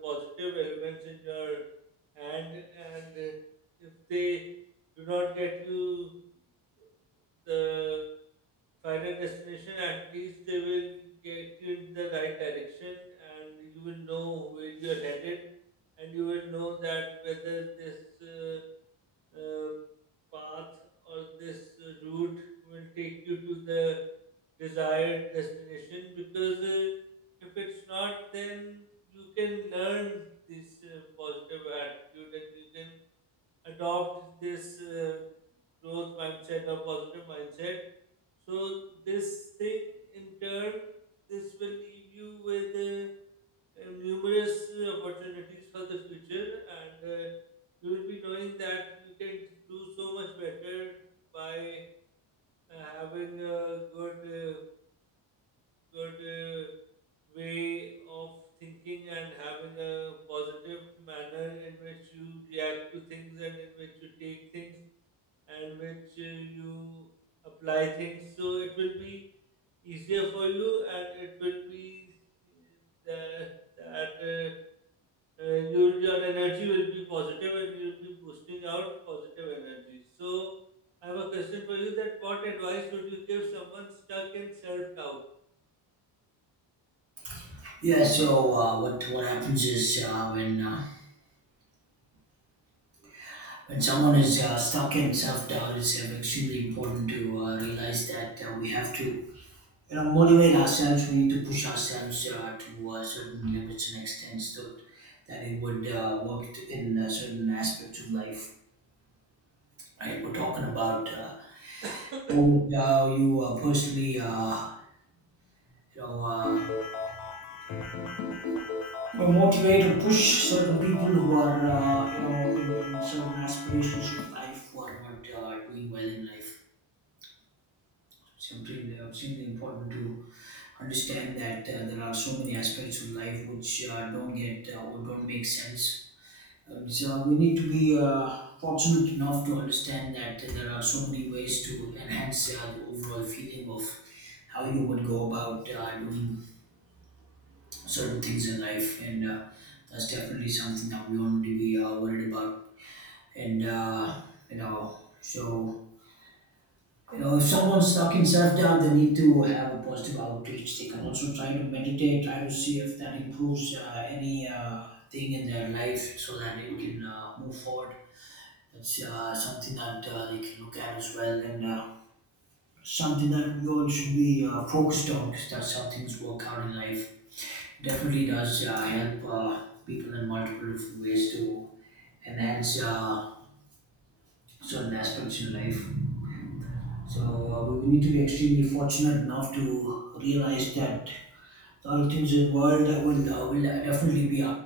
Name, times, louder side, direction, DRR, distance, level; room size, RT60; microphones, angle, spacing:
voice 1, 0.0-1.7 2.2-3.5 3.8-4.5 5.0-6.1 7.5-8.2 8.8-15.5 16.0-18.7 19.3-19.8 20.3-20.7 21.1-24.1 24.6-27.0 27.4-28.8 29.1-32.9 33.6-35.3 35.8-37.9 38.5-40.9 41.3-43.3 43.8-47.5 47.8-51.0 51.3-51.8 52.7-54.6 55.9-56.7 57.3-64.8 65.5-67.1 67.4-69.2 69.8-72.1 73.1-73.5 73.8-74.6 75.4-80.6 81.0-85.2 111.8-112.4 124.9-125.0, right 3 dB, 75° right, 1 dB, 0.6 m, -35 dB
voice 2, 87.2-91.0 93.0-99.5 99.9-108.5 110.0-114.8 115.9-116.7 119.1-126.5 128.4-146.5 147.7-154.2 154.5-155.7 156.2-156.3 157.1-171.9 172.8-177.1 177.3-181.6 181.9-183.3 184.6-194.5, right 2 dB, 30° right, -3 dB, 1.0 m, -28 dB
sound 1, 116.4-124.2, left 3 dB, 50° left, 0.5 m, -35 dB
2.5 x 2.2 x 3.2 m, 0.70 s
cardioid pair, 140°, 45 cm